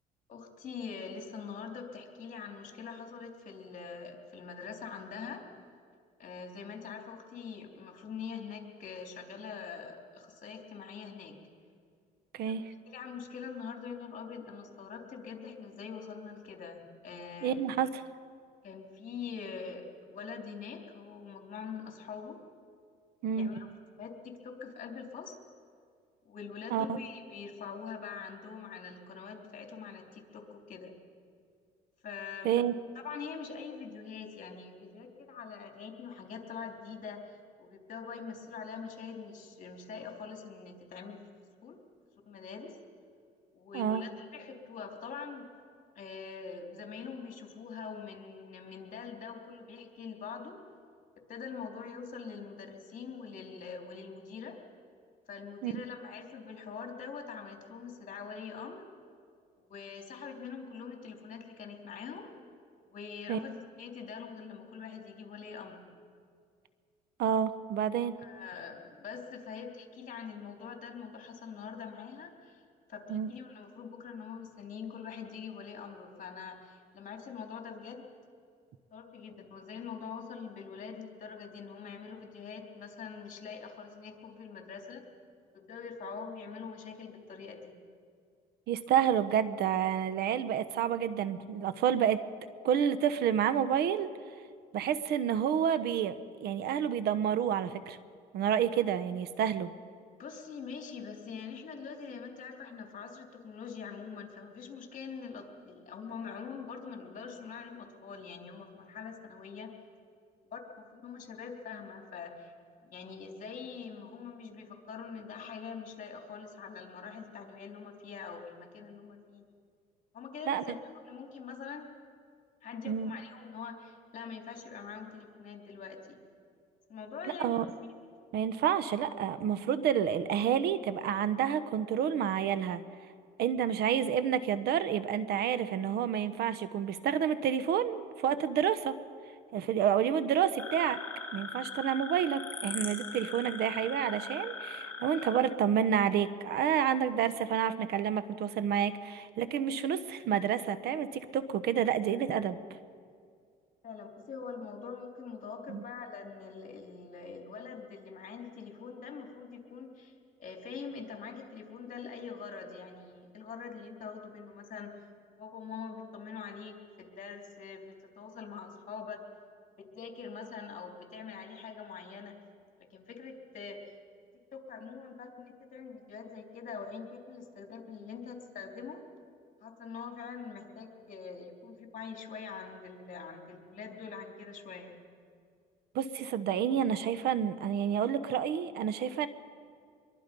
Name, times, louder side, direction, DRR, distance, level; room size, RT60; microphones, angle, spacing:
voice 1, 0.3-5.4 6.2-11.4 12.4-12.5 12.9-17.6 18.6-22.4 23.3-23.7 24.0-25.3 26.3-30.9 32.0-32.6 33.0-41.2 41.6-41.8 42.3-42.8 43.5-45.5 46.0-50.6 51.3-54.6 55.3-58.9 59.6-62.3 62.8-65.9 68.2-72.6 72.9-78.1 78.9-85.0 85.5-87.8 100.2-109.7 110.5-112.5 112.8-119.4 120.1-121.9 122.6-126.2 126.9-127.7 153.8-160.1 160.4-164.9 165.3-169.2 169.8-172.4 172.8-173.8 174.5-179.0 179.6-185.0, left 6 dB, 50° left, 2 dB, 3.7 m, -44 dB
voice 2, 12.3-12.7 17.4-18.0 23.2-23.5 26.7-26.8 32.4-32.7 43.7-44.0 55.6-55.7 63.3-63.4 67.2-68.2 73.1-73.3 88.7-92.2 92.6-94.1 94.7-98.0 98.3-99.7 120.5-120.6 122.8-123.1 127.4-127.6 128.3-132.8 133.4-138.9 139.5-141.0 141.3-152.6 155.7-155.8 185.9-189.3, right 9 dB, 70° right, 13 dB, 1.0 m, -29 dB
sound 1, 140.6-145.4, left 4 dB, 10° left, 2.6 m, -40 dB
24.0 x 22.5 x 5.4 m, 2.1 s
cardioid pair, 110°, 17 cm